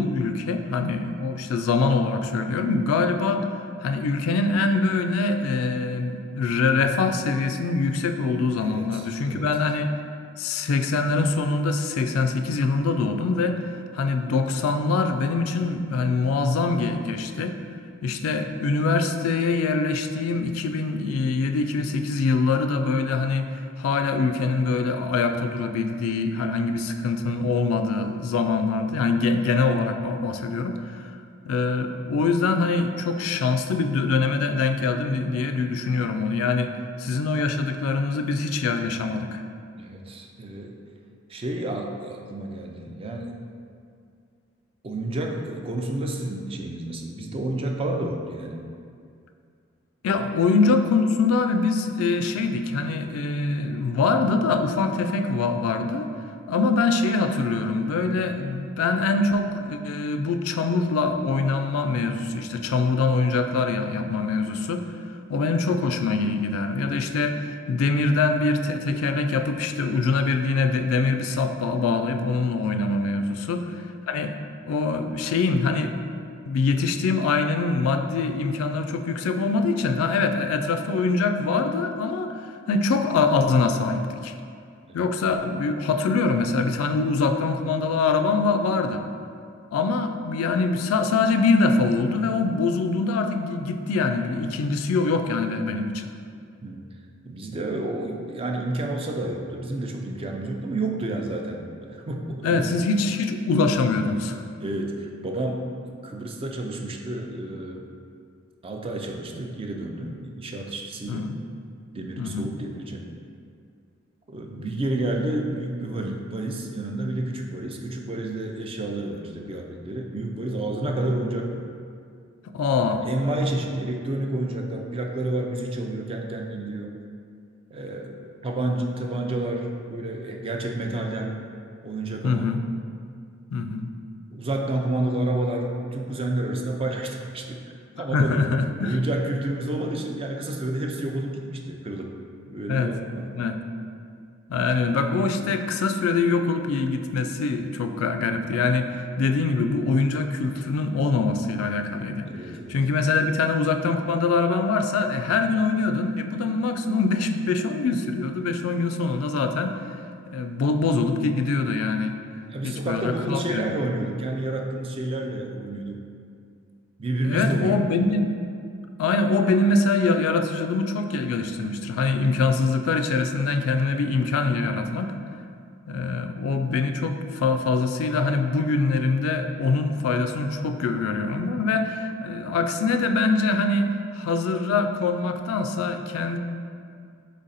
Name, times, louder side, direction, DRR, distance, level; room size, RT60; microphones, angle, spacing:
voice 1, 0.0-3.5 3.8-9.9 10.4-13.6 13.9-17.5 18.0-31.2 31.5-36.7 37.0-39.4 50.0-56.1 56.5-64.8 65.3-73.7 74.1-74.3 74.6-76.1 76.5-84.3 84.9-89.0 89.7-96.1 102.4-104.4 111.1-111.4 112.2-112.5 122.5-123.1 132.2-132.6 133.5-133.9 138.0-139.0 142.7-143.0 143.3-143.6 144.5-159.8 160.3-162.2 162.6-163.7 167.2-168.4 169.0-175.1 175.9-186.4, left 4 dB, 90° left, 7 dB, 0.3 m, -24 dB
voice 2, 8.6-9.5 39.8-40.7 41.3-43.3 44.8-48.6 50.2-50.3 84.8-85.0 96.6-96.8 97.3-102.7 104.6-107.9 108.6-111.3 111.9-113.0 114.3-121.7 123.0-127.0 127.7-131.4 131.8-132.5 134.3-137.6 138.0-138.4 138.8-142.1 142.5-143.3 152.3-152.8 162.5-166.0 167.0-167.8, right 1 dB, 25° right, 2 dB, 0.4 m, -30 dB
3.9 x 3.2 x 4.0 m, 2.3 s
head